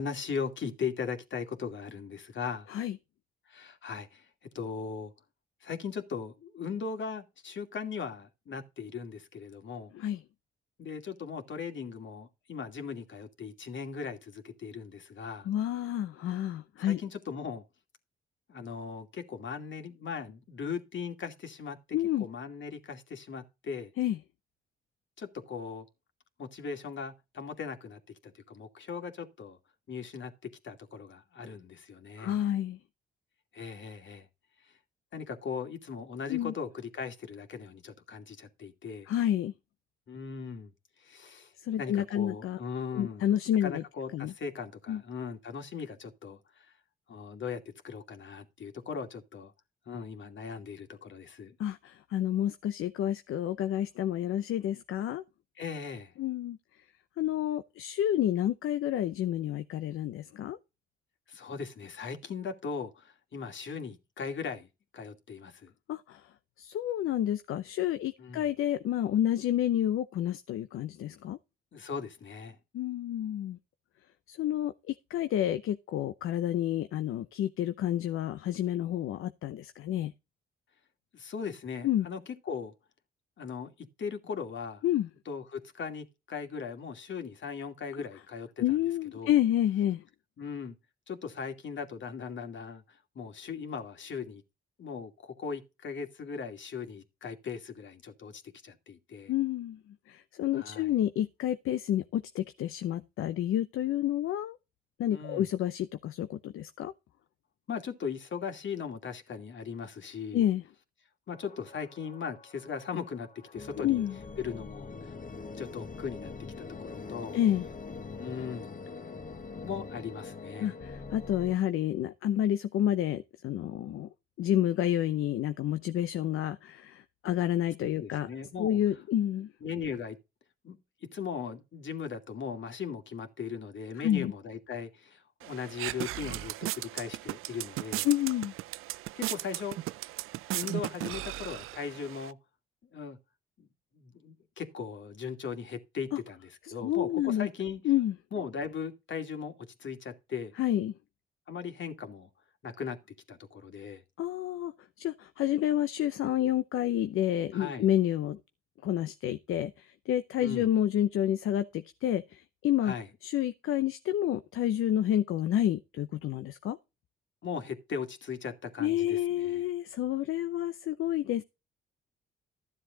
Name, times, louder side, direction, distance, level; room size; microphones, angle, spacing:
voice 1, 0.0-2.7 3.5-4.3 4.5-5.1 5.6-9.9 10.8-15.5 16.8-17.6 18.5-21.8 22.2-23.9 25.2-25.9 26.4-29.6 29.9-32.4 33.5-34.3 35.1-39.1 40.1-40.7 41.0-41.5 41.8-43.3 43.6-46.7 47.1-49.5 49.9-51.5 55.6-56.1 61.3-64.7 64.9-65.7 68.2-68.5 71.7-72.6 81.1-82.7 83.4-84.8 85.3-88.8 89.1-89.3 90.4-90.7 91.1-94.4 94.8-99.3 100.5-100.9 105.1-105.5 107.7-110.4 111.3-114.0 114.4-115.2 115.6-116.3 116.6-117.4 118.2-118.7 119.6-120.8 128.0-128.8 129.6-130.2 130.6-130.8 131.1-138.1 139.2-139.8 140.5-142.4 142.9-143.2 143.6-143.7 143.9-147.8 148.3-150.5 151.5-152.3 152.6-153.0 153.3-154.0 157.5-157.9 160.4-160.7 162.8-163.1 167.4-169.7, left 6 dB, 60° left, 2.5 m, -38 dB
voice 2, 15.5-17.0 21.9-22.3 24.0-24.2 32.2-32.8 36.3-36.5 39.1-39.5 41.6-42.6 42.9-43.8 44.1-44.3 44.9-45.0 51.6-55.2 56.2-56.6 57.2-60.6 65.9-66.2 66.6-71.4 72.7-73.6 74.3-80.1 81.8-82.1 84.8-85.1 88.6-90.0 99.3-99.8 100.1-104.6 105.0-106.9 110.3-110.6 113.8-114.2 117.3-117.7 120.6-124.1 124.4-128.3 128.6-129.5 134.0-134.3 138.0-138.5 146.8-147.5 147.8-148.1 150.6-150.9 154.2-154.7 155.0-158.4 158.8-162.9 163.2-166.8 168.8-171.4, left 12 dB, 80° left, 0.7 m, -29 dB
sound 1, 111.3-121.5, left 4 dB, 40° left, 1.5 m, -44 dB
sound 2, 135.4-142.3, right 15 dB, 80° right, 0.4 m, -37 dB
13.0 x 7.4 x 3.9 m
cardioid pair, 65°, 21 cm